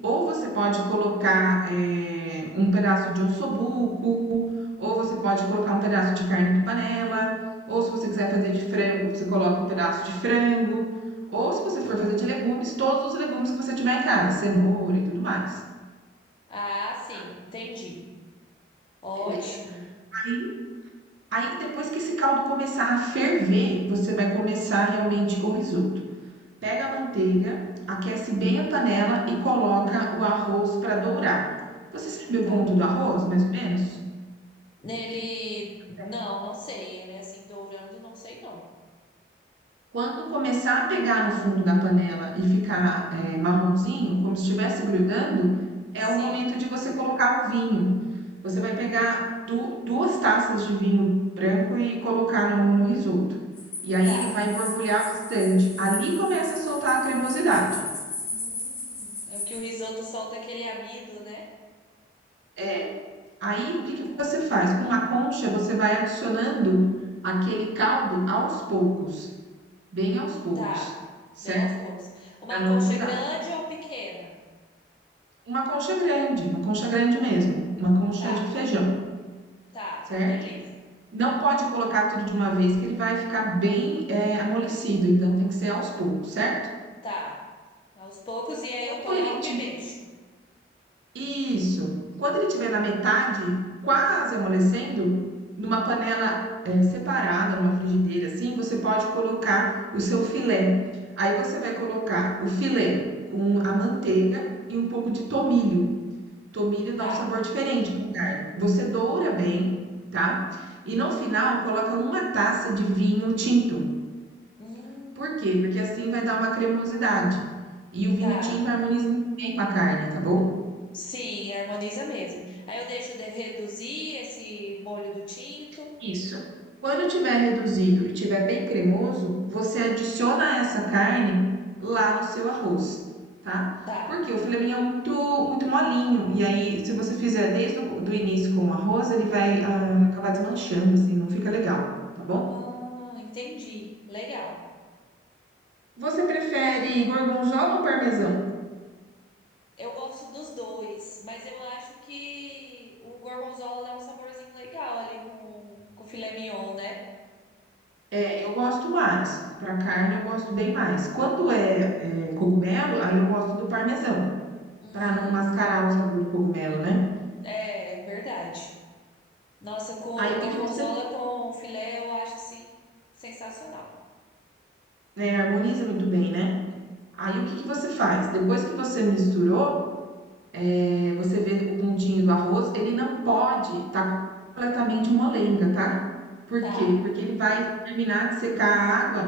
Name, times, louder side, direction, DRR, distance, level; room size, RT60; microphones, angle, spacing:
voice 1, 0.0-4.5 4.8-7.4 7.7-11.0 11.3-15.6 17.1-17.2 19.2-19.4 20.1-20.5 21.3-25.9 26.6-27.6 27.9-31.5 31.9-34.0 36.0-36.1 39.9-45.6 45.9-48.0 48.4-53.2 53.8-57.8 62.6-63.0 63.4-67.0 67.2-69.3 69.9-70.7 71.4-71.6 72.5-73.2 75.5-78.9 80.1-80.4 81.1-86.6 88.9-89.6 91.1-95.2 95.6-100.8 101.2-105.9 106.5-109.8 110.1-113.9 115.2-117.4 117.9-120.5 126.0-126.4 126.8-131.4 131.8-133.0 133.4-133.7 134.1-141.9 142.2-142.5 146.0-148.4 158.1-164.2 164.9-167.0 170.2-170.9 175.2-176.5 177.2-179.8 180.5-184.2 184.6-186.0 186.5-189.2, right 2 dB, 85° right, 0 dB, 0.5 m, -24 dB
voice 2, 11.6-12.1 16.5-18.0 19.0-19.8 32.4-32.6 34.8-38.6 44.8-45.1 46.1-46.5 54.1-54.3 58.2-61.4 64.0-64.4 70.6-70.9 71.4-74.4 78.2-78.5 79.7-80.6 81.1-81.5 87.0-87.4 87.9-90.1 105.2-105.6 107.0-107.3 108.5-108.9 114.6-115.7 118.2-118.6 120.9-125.9 133.9-134.2 142.4-144.6 149.8-157.0 161.6-161.9 164.8-165.4 167.4-168.7 169.6-172.6 173.2-173.9 186.6-186.9, left 1 dB, 25° left, -1 dB, 0.3 m, -35 dB
sound 1, 53.6-59.6, left 2 dB, 55° left, 0.9 m, -35 dB
3.0 x 2.1 x 3.0 m, 1.4 s
head